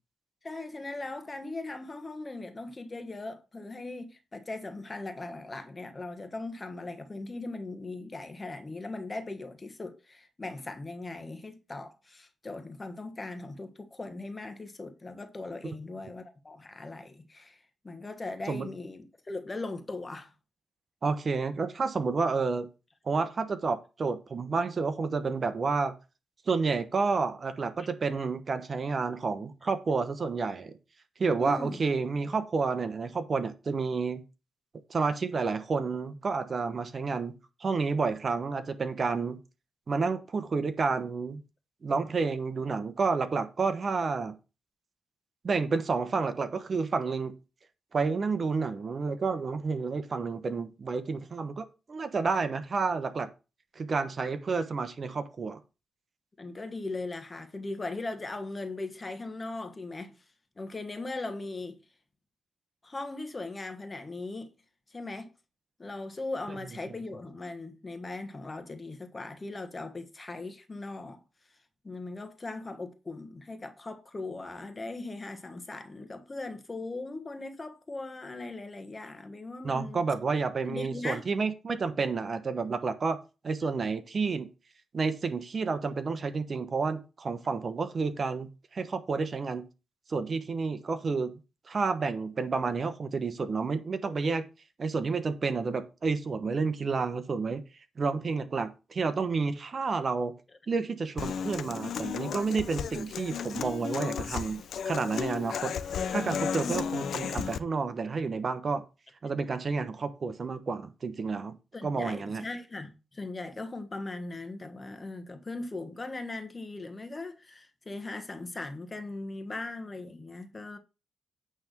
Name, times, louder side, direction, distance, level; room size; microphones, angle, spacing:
voice 1, 0.4-17.6 17.8-20.3 27.8-27.9 31.4-31.8 56.4-60.2 60.6-61.8 62.8-64.5 64.9-65.3 65.8-71.2 71.8-80.0 80.7-81.3 106.6-106.7 111.7-120.8, left 2 dB, 25° left, 1.4 m, -39 dB
voice 2, 21.0-22.7 23.1-25.9 26.5-30.8 31.2-34.2 34.9-37.3 37.6-39.4 39.9-41.4 41.8-44.4 45.4-47.3 47.9-53.3 53.7-55.6 79.6-83.2 83.4-84.5 84.9-89.6 90.1-91.3 91.7-94.4 94.8-97.6 98.0-100.3 100.7-105.7 106.1-108.8 109.2-111.6 111.8-112.5, right 4 dB, 45° right, 1.1 m, -30 dB
Human voice / Acoustic guitar, 101.2-107.6, left 7 dB, 75° left, 0.6 m, -34 dB
9.0 x 3.6 x 6.6 m
cardioid pair, 85°, 0 cm